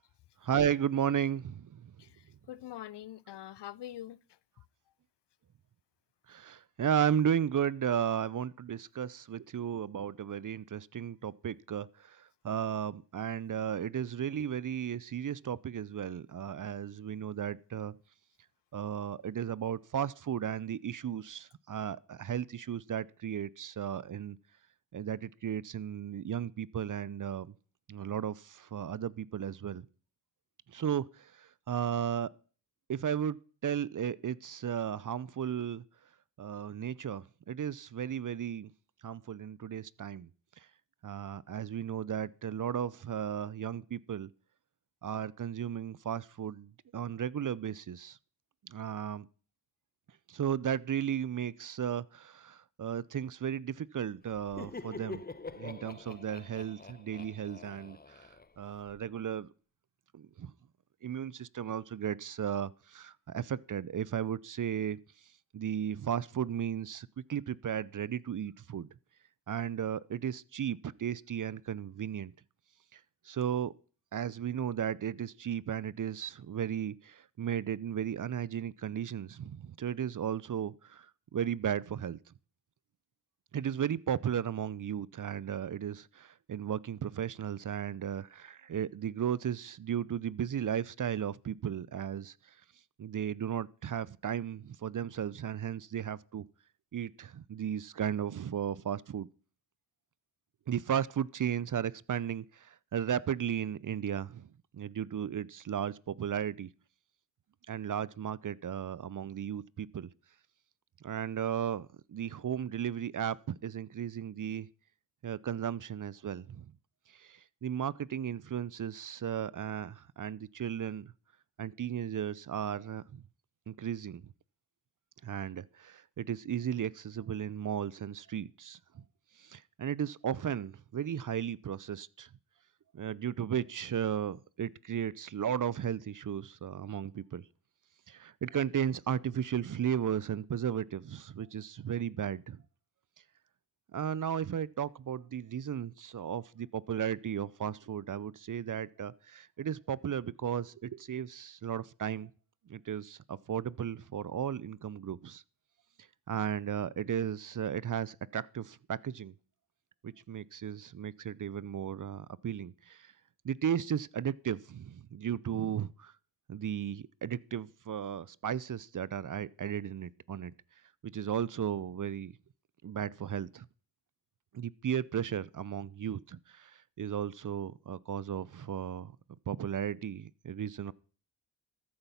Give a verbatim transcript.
Hi, good morning. Good morning. Uh, how are you? Yeah, I'm doing good. Uh, I want to discuss with you about a very interesting topic, uh, um, and uh, it is really very serious topic as well, uh, as we know that uh, uh, it is about fast food and the issues, uh, health issues that creates uh, in that it creates in young people and uh, a lot of uh, other people as well. So, uh, if I would tell i- its uh, harmful uh, nature, it is very, very harmful in today's time. Uh, as we know that a lot of uh, young people are consuming fast food on regular basis. Um, so that really makes uh, uh, things very difficult uh, for them in terms of their health, daily health, and uh, regular immune system also gets uh, affected. If I would say, the fast food means quickly prepared ready to eat food, and uh, it is cheap, tasty, and convenient. So as we know that it is cheap and it is very made in very unhygienic conditions, so it is also very bad for health. It is very popular among youth, and uh, it is in working professionals, and uh, eh, the growth is due to the busy lifestyle of people, as they do not have time for themselves, and hence they have to eat these kind of uh, fast food. The fast food chains are expanding rapidly in India uh, due to its large popularity and large market uh, among the youth people. And uh, the home delivery app is increasing the uh, consumption as well. The marketing influences uh, uh, and the children and teenagers are uh, increasing, and it is easily accessible in malls and streets, and it is often very highly processed, uh, due to which uh, it creates lot of health issues uh, among people. It contains artificial flavors and preservatives, which is very bad. Uh, now, if I talk about the reasons of the popularity of fast food, I would say that uh, it is popular because it saves a lot of time. It is affordable for all income groups, and uh, it is uh, it has attractive packaging, which makes is makes it even more uh, appealing. The taste is addictive due to the addictive uh, spices that are a- added in it on it, which is also very bad for health. The peer pressure among youth is also a cause of uh, popularity reason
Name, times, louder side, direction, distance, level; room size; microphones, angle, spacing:
voice 1, 0.4-1.9 6.3-17.9 18.7-24.4 24.9-27.5 27.9-29.9 30.7-32.3 32.9-35.8 36.4-38.7 39.0-40.3 40.6-40.7 41.0-44.3 45.0-48.2 48.6-49.3 50.3-55.2 55.5-59.5 60.1-60.5 61.0-65.0 65.5-68.9 69.5-72.3 72.9-73.0 73.2-73.7 74.1-82.2 83.5-92.3 93.0-96.5 96.9-99.3 100.7-104.5 104.7-106.7 107.7-110.1 111.0-114.7 115.2-116.7 117.1-121.1 121.6-123.2 123.7-124.2 125.2-129.0 129.4-132.3 132.9-137.4 138.1-142.6 143.9-152.3 152.7-155.4 156.3-159.4 160.0-163.1 163.4-166.1 166.5-170.5 171.0-172.3 172.8-173.7 174.5-179.1 179.5-180.9, right 9 dB, 45° right, 0.6 m, -35 dB
voice 2, 2.0-4.2, left 12 dB, 65° left, 0.6 m, -44 dB
Laughter, 54.3-59.0, left 3 dB, 20° left, 0.9 m, -46 dB
14.0 x 8.5 x 5.6 m
cardioid pair, 45°, 45 cm